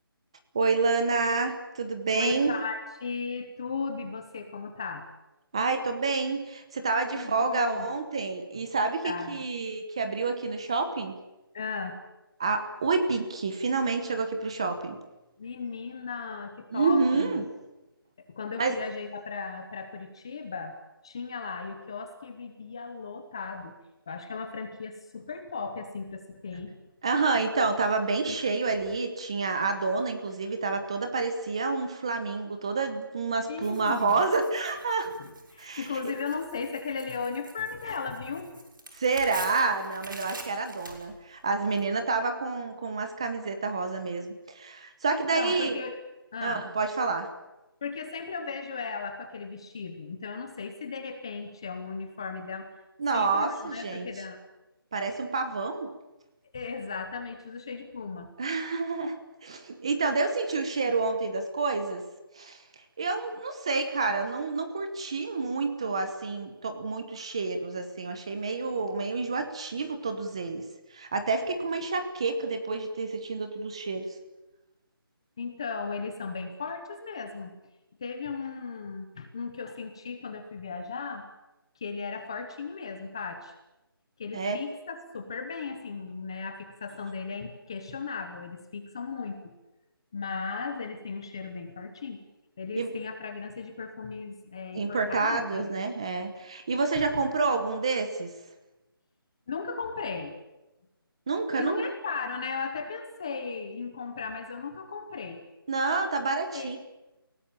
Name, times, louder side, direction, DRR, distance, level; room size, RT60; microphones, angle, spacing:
voice 1, 0.5-2.6 5.5-11.1 12.4-15.0 16.7-17.5 18.6-18.8 27.0-35.1 35.6-35.9 38.9-45.7 46.4-47.3 53.0-54.1 54.9-55.9 58.4-62.0 62.3-62.6 63.0-74.1 84.3-84.6 92.8-92.9 94.7-98.3 101.3-101.9 105.7-106.8, right 4 dB, 15° right, 7 dB, 1.0 m, -28 dB
voice 2, 2.1-5.0 7.1-7.9 9.0-9.5 11.5-12.0 15.4-17.4 18.3-20.8 21.0-23.7 24.1-26.7 28.3-28.4 33.5-34.3 35.2-38.5 45.1-45.9 46.3-46.6 47.8-52.7 53.1-54.4 56.5-58.3 71.6-71.7 75.4-77.5 78.0-81.2 81.8-83.5 84.2-89.5 90.1-92.2 92.6-95.9 97.1-97.2 99.5-100.4 101.6-105.4 106.5-106.8, left 5 dB, 10° left, 6 dB, 1.0 m, -36 dB
Tearing, 33.6-41.8, right 2 dB, 55° right, 6.2 m, -46 dB
29.5 x 18.0 x 8.7 m, 1.0 s
figure-of-eight pair, 180°, 13 cm